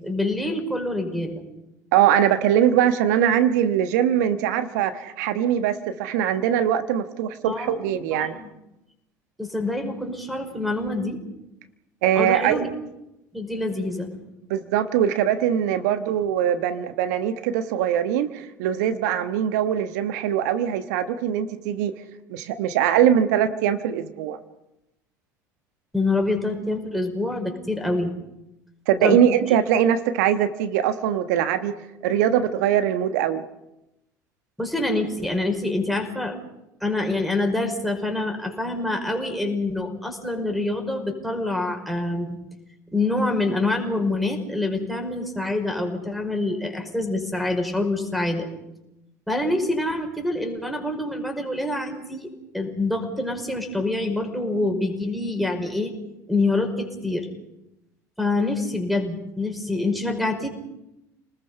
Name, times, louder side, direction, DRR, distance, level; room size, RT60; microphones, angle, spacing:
voice 1, 0.0-1.4 7.4-7.8 8.1-8.5 9.4-11.2 12.2-12.7 13.3-14.2 25.9-28.1 29.0-29.2 34.6-36.4 36.8-42.4 42.9-48.5 49.3-52.3 52.5-55.9 56.3-57.3 58.2-60.5, left 2 dB, ahead, 6 dB, 5.3 m, -26 dB
voice 2, 1.9-8.3 12.0-12.6 14.5-21.9 22.3-24.4 28.9-31.7 32.0-33.4, right 10 dB, 70° right, 9 dB, 1.4 m, -22 dB
29.5 x 20.0 x 5.6 m, 0.90 s
figure-of-eight pair, 65°, 10 cm